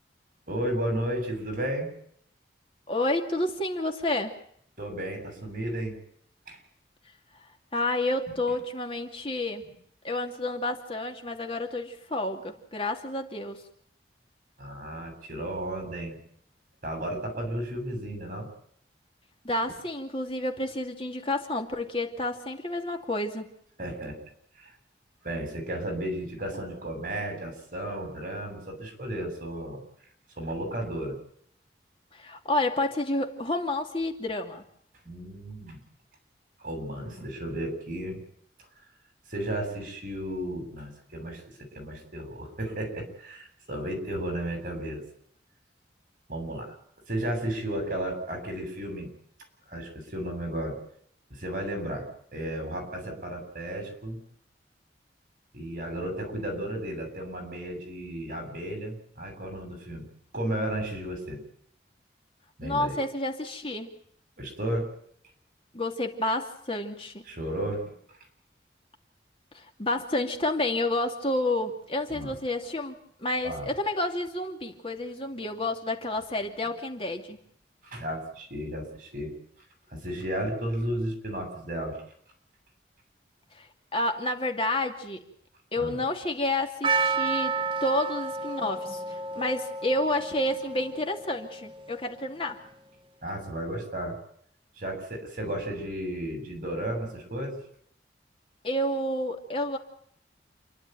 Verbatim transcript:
Oi, boa noite, tudo bem? Oi, tudo sim, e você? Tô bem, tá sumido, hein? Ah, eu tô ultimamente. Eu ando estudando bastante, mas agora eu tô de folga, graças a Deus. Ah, tirou onda, hein? Tá, agora tá pra ver um filmezinho, né, não? Dá sim, inclusive eu preciso de indicação, porque tá sempre a mesma coisa. Bem, você quer saber de indicação de comédia, ação, drama? Só tu escolher, eu sou, sou uma locadora. Olha, pode ser de romance e drama. Hum, romance, deixa eu ver aqui. Você já assistiu. Não, isso aqui é mais, isso aqui é mais terror. Só vem terror na minha cabeça. Vamos lá. Você já assistiu aquela, aquele filme? Ah, esqueci o nome agora. Você vai lembrar. É, o rapaz é paraplégico e a garota é cuidadora dele. Ela tem uma meia de abelha. Ai, qual é o nome do filme? Como eu era antes de você. Nossa, esse Lembrei. eu já assisti. Gostou? Gostei bastante. Chorou? Bastante também. Eu gosto. Eu não sei se Hum, você já assistiu, mas eu fala. também gosto de zumbi, coisa de zumbi. Eu gosto daquela série The Walking Dead. Já assisti, já assisti. Assisti ela e todos os spin-offs dela. Ah, na verdade, eu Hum. não cheguei a assistir todos os spin-offs, mas eu achei assim bem interessante. Eu quero terminar. Ah, você vai gostar. Já que você você gosta de, de dorama, essas coisas? Eu eu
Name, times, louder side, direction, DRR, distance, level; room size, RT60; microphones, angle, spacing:
voice 1, 0.5-1.9 4.8-5.9 6.5-6.6 14.6-16.2 16.8-18.5 23.8-24.2 24.6-24.7 25.2-29.8 30.4-31.2 35.0-35.8 36.6-38.2 39.3-45.0 46.3-46.7 47.1-49.1 49.7-50.8 51.3-54.2 55.5-60.1 60.3-61.4 62.6-63.0 64.4-64.9 67.3-67.8 72.1-72.3 73.4-73.7 77.8-79.3 79.9-82.0 85.8-86.0 93.2-94.2 94.8-97.6, right 1 dB, 50° right, 4 dB, 7.8 m, -33 dB
voice 2, 2.9-4.4 7.7-9.6 10.0-13.6 19.4-23.5 32.1-34.6 62.6-63.9 65.7-67.2 69.5-77.4 83.5-83.7 83.9-85.2 85.7-87.5 87.8-92.6 98.6-99.8, left 1 dB, 30° left, 3 dB, 2.7 m, -30 dB
Percussion, 86.8-91.8, right 4 dB, 30° right, 0.9 m, -31 dB
29.0 x 11.5 x 9.4 m, 0.68 s
head